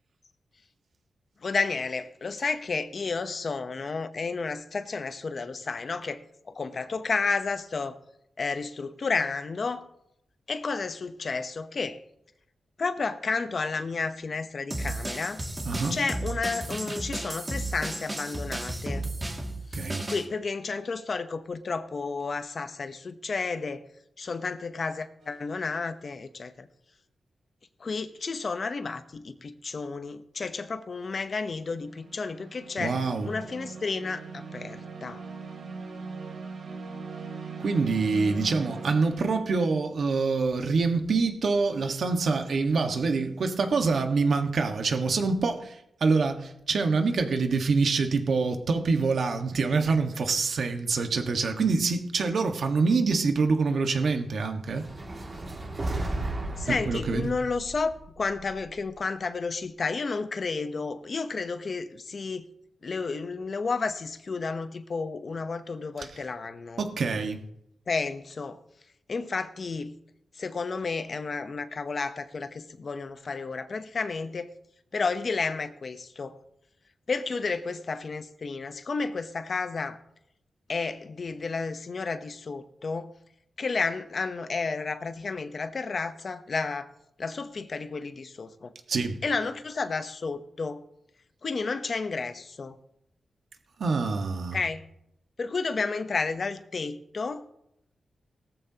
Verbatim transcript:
Oh Daniele, lo sai che io sono eh, in una situazione assurda, lo sai, no? Che ho comprato casa, sto eh, ristrutturando e cosa è successo? Che proprio accanto alla mia finestra di camera Ah, c'è una, un- ci sono tre stanze abbandonate. ok. Qui, perché in centro storico purtroppo a Sassari succede, ci sono tante case abbandonate, eccetera. Qui ci sono arrivati i piccioni, cioè c'è proprio un mega nido di piccioni perché c'è Wow. una finestrina aperta. Quindi, diciamo, hanno proprio eh, riempito la stanza e invaso. Vedi, questa cosa mi mancava, diciamo, sono un po'. Allora, c'è un'amica che li definisce tipo topi volanti, a me fanno un po' senso, eccetera, eccetera. Quindi, sì, cioè, loro fanno nidi e si riproducono velocemente anche, per quello che Senti, vedo. non lo so quanta, ve- che- quanta velocità, io non credo, io credo che si, le, le uova si schiudano tipo una volta o due volte l'anno, Ok. penso. E infatti, secondo me è una, una cavolata quella che s- vogliono fare ora. Praticamente, però il dilemma è questo. Per chiudere questa finestrina, siccome questa casa è di- della signora di sotto, che le han- hanno, era praticamente la terrazza, la, la soffitta di quelli di sotto, e Sì. l'hanno chiusa da sotto, quindi non c'è ingresso, Ah. ok? Per cui dobbiamo entrare dal tetto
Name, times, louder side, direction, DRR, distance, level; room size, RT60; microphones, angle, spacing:
voice 1, 1.4-6.2 6.5-8.0 8.4-9.8 10.5-12.0 12.8-15.4 15.9-19.0 20.1-23.9 24.2-26.7 27.8-33.0 33.3-35.2 56.6-62.4 62.8-66.8 67.9-68.6 69.1-69.9 70.4-74.5 74.9-76.4 77.1-80.0 80.7-83.1 83.6-86.9 87.2-88.7 89.2-90.8 91.4-92.8 94.5-94.8 95.4-97.4, left 4 dB, 50° left, 10 dB, 0.8 m, -31 dB
sound 1, 14.7-20.3, right 2 dB, 25° right, 2.3 m, -34 dB
voice 2, 15.6-16.0 19.7-20.0 32.8-33.3 37.6-54.9 56.7-57.3 66.0-66.1 66.8-67.4 88.9-89.2 93.8-94.6, right 4 dB, 65° right, 5 dB, 1.5 m, -26 dB
sound 2, 25.2-25.6 31.5-39.3, right 4 dB, 90° right, 2.9 m, -40 dB
sound 3, 54.7-58.9, right 2 dB, 40° right, 2.4 m, -35 dB
18.0 x 14.0 x 2.9 m, 0.78 s
wide cardioid pair, 110°, 0 cm